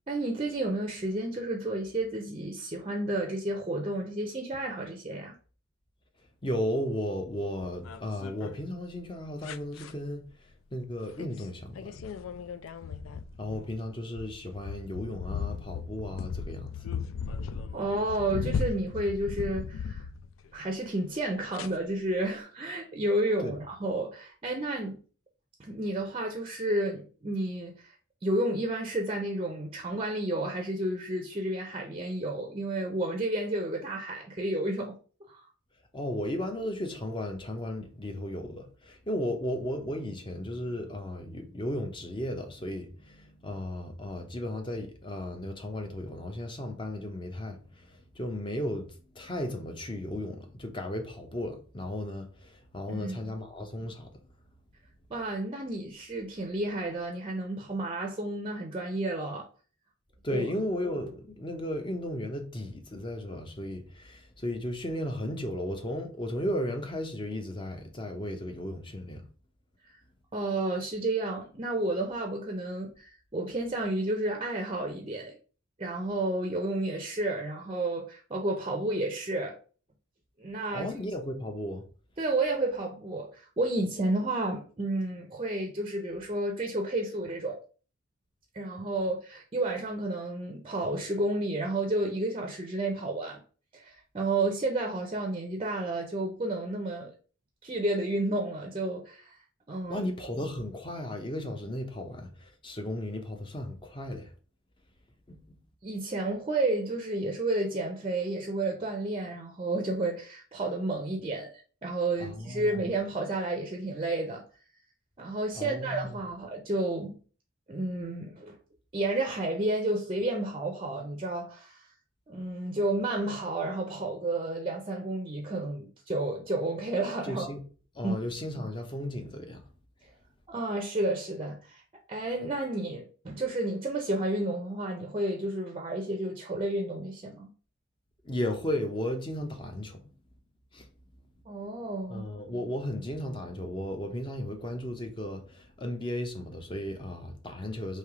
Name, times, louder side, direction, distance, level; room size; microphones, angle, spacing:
voice 1, 0.1-5.3 17.7-20.1 20.5-25.0 25.6-27.9 28.2-35.0 35.2-35.5 52.9-53.3 55.1-59.5 60.3-60.5 69.8-69.9 70.3-75.4 75.8-79.6 80.4-80.9 82.2-87.6 88.5-93.4 93.7-97.1 97.6-99.4 99.7-100.1 105.8-114.4 115.2-117.2 117.7-118.6 118.9-121.9 122.3-127.5 128.0-128.2 130.0-130.1 130.5-131.8 132.1-137.5 141.5-142.2, right 2 dB, 30° right, 0.5 m, -31 dB
voice 2, 6.4-10.3 10.7-12.1 13.4-16.8 23.4-23.6 35.9-54.1 60.2-69.2 80.7-81.8 99.9-104.3 105.3-105.4 112.2-112.8 115.5-116.2 127.2-127.6 127.9-129.6 138.2-140.0 140.7-140.9 142.1-148.0, left 1 dB, 25° left, 0.7 m, -35 dB
sound 1, 7.6-8.6 9.4-9.9 11.2-11.4 11.7-20.6 21.5-21.7, left 6 dB, 90° left, 0.4 m, -36 dB
3.3 x 2.8 x 4.6 m
head